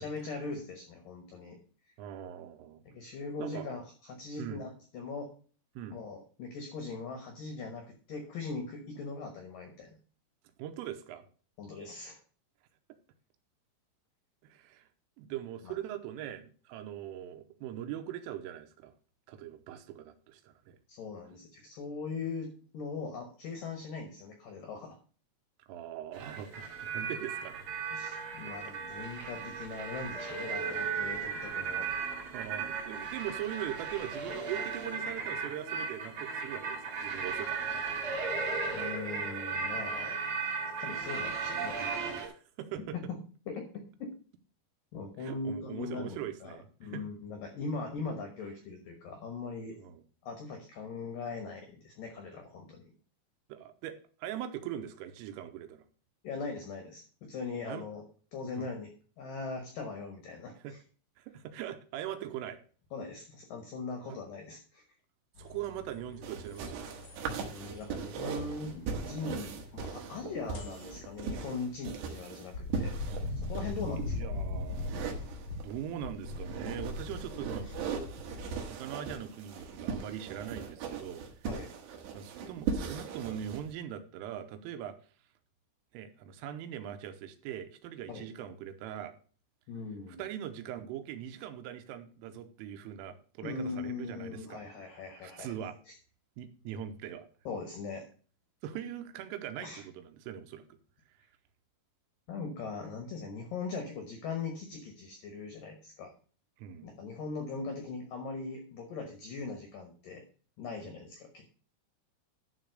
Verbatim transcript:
ちゃめちゃルーズでしたね、本当に。ああ。集合時間はちじになってても、うん、もうメキシコ人ははちじじゃなくてくじに行くのが当たり前みたいな。本当ですか？本当です。でもそれだとね、あのもう乗り遅れちゃうじゃないですか。例えばバスとかだとしたらね。そうなんですよ。そういうのをあ計算しないんですよね、彼らは。ああ、なんでですかね。まあ、文化的な、なんでしょうね、だから、あでもそういうので、例えば自分が置いてけぼりにされたら、それはそれで納得するわけですか、自分が遅かったら。うーん、まあ、多分そうかもしれない。まあ、面白い、面白いですね。うん、なんか今、今だけを生きてるというか、あんまり後先考えないですね、彼らは本当に。で、謝ってくるんですか、いちじかん遅れたら。いや、ないです、ないです。普通に、あの、当然のように、ああ、来たわよ、みたいな。謝ってこない。来ないです。あのそんなことはないです。そこがまた日本人と違います。なんか日本人、まあ、アジアなんですかね、日本人って言われじゃなくて、そこら辺どうなんですか？いやー、どうなんですかね。私はちょっと他のアジアの国があまり知らないんですけど、少なくとも日本人だったら、例えば、ね、あのさんにんで待ち合わせしてひとりがいちじかん遅れたら、はい、うん、ふたりの時間合計にじかん無駄にしたんだぞっていう風な捉え方されるじゃないですか、普通はに日本では。そうですね。そういう感覚がないということなんですよね、おそらく。なんか、なんていうんですか、日本じゃ結構時間にキチキチしてるじゃないですか。うん、なんか日本の文化的にあんまり僕らって自由な時間ってないじゃないですか。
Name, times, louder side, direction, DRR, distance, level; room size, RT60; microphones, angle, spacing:
voice 1, 0.0-1.6 2.9-5.3 5.9-10.0 11.6-12.2 15.6-15.7 20.9-25.0 27.9-31.9 38.7-40.2 40.8-42.1 42.9-43.2 43.5-44.1 44.9-46.5 46.8-49.7 50.2-52.8 56.2-58.0 58.3-58.9 59.2-60.8 62.9-64.8 67.5-72.9 73.3-74.3 77.6-77.7 81.5-81.7 88.1-88.3 89.7-90.2 93.4-95.5 97.4-98.0 99.6-99.9 102.3-106.1 106.8-110.2 110.6-111.4, left 4 dB, 80° left, 5 dB, 1.9 m, -40 dB
voice 2, 2.0-2.8 3.4-3.7 4.4-4.6 5.8-6.0 10.6-11.2 14.4-14.9 15.2-18.9 19.3-20.8 25.7-27.7 28.4-28.5 29.2-29.3 31.0-31.3 32.3-37.9 42.2-43.0 45.2-47.0 49.8-50.0 53.5-55.8 57.7-57.8 58.6-58.7 60.6-60.7 61.2-62.6 64.0-64.2 65.4-66.9 74.1-75.0 75.6-77.7 78.7-81.2 82.1-85.0 85.9-89.1 90.2-94.7 95.2-95.8 96.4-97.2 98.6-100.7 106.6-106.9 110.8-111.0, right 10 dB, 85° right, 8 dB, 3.3 m, -41 dB
sound 1, 26.1-42.3, right 5 dB, 50° right, 3.3 m, -36 dB
sound 2, 65.4-72.1 72.5-78.6 79.6-80.0 80.4-80.5, left 2 dB, 55° left, 1.4 m, -41 dB
sound 3, 66.2-74.1 74.7-75.8 76.2-83.6, right 6 dB, 65° right, 3.1 m, -39 dB
11.5 x 4.1 x 6.5 m, 0.40 s
omnidirectional pair, 5.9 m